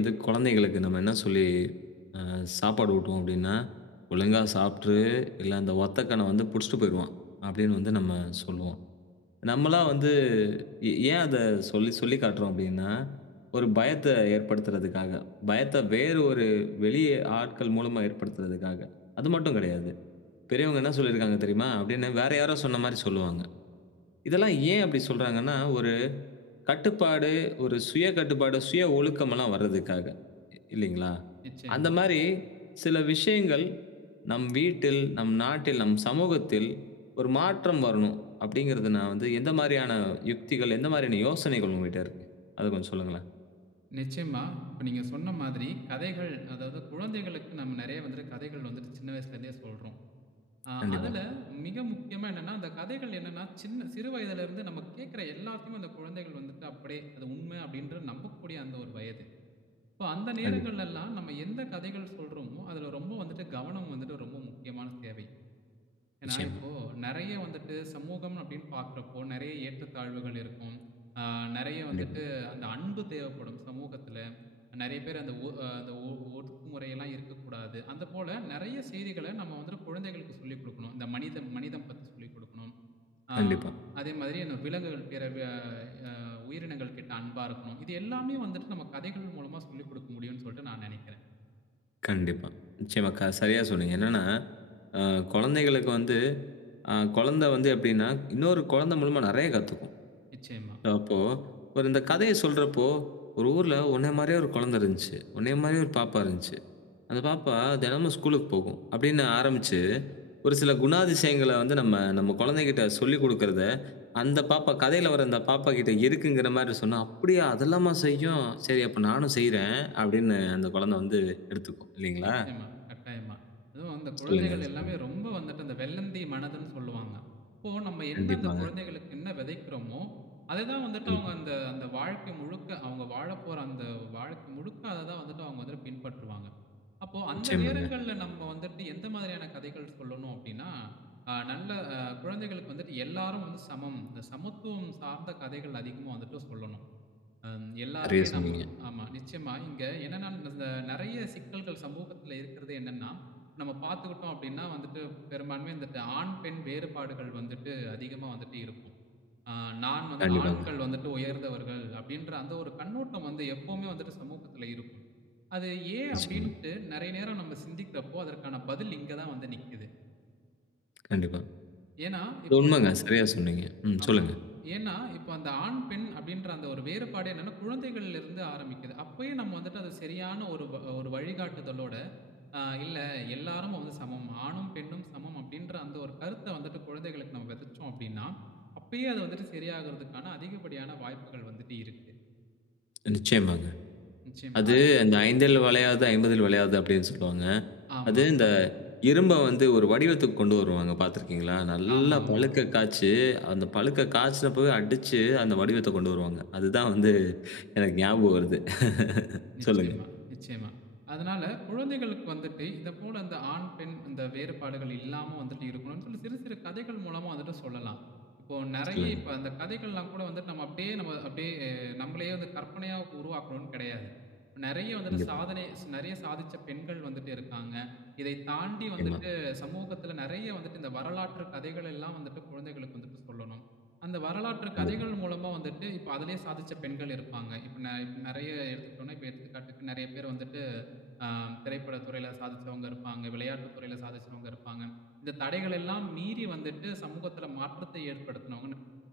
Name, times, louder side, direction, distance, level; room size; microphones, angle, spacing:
voice 1, 0.0-1.7 2.1-3.7 4.1-7.1 7.4-8.8 9.4-13.2 13.5-18.9 19.2-20.0 20.5-23.5 24.3-26.2 26.7-30.2 30.7-31.2 31.7-32.4 32.8-33.8 34.2-36.8 37.2-42.1 42.6-43.2 50.8-51.1 60.4-60.6 66.4-66.5 71.9-72.1 83.4-83.6 92.0-92.4 92.8-94.5 94.9-96.4 96.8-99.8 100.8-101.5 101.8-103.1 103.4-106.6 107.1-110.1 110.4-113.9 114.1-122.5 124.3-124.9 128.2-128.7 131.1-131.2 137.5-137.9 148.0-148.6 160.2-160.6 166.1-166.5 171.1-171.5 172.5-174.3 193.1-193.7 194.5-197.7 198.1-198.8 199.0-210.0 219.0-219.2 225.1-225.3 229.0-229.2 234.8-234.9, left 4 dB, 70° left, 0.5 m, -26 dB
voice 2, 31.4-31.9 43.9-49.9 50.6-59.3 60.0-65.3 66.2-70.8 71.1-74.4 74.7-82.7 83.3-83.6 83.9-91.2 100.4-100.8 122.2-123.4 123.7-127.2 127.6-130.1 130.5-136.5 137.0-140.9 141.3-146.8 147.4-153.2 153.6-158.7 159.5-165.0 165.5-169.9 172.0-172.9 174.0-174.3 174.6-182.1 182.5-188.4 188.9-191.9 194.2-194.9 197.9-198.7 201.9-202.6 209.6-210.7 211.1-218.0 218.5-224.1 224.6-227.9 228.2-233.6 234.0-240.8 241.2-244.9 245.2-248.7, right 2 dB, 55° right, 1.2 m, -38 dB
21.0 x 13.0 x 9.9 m
head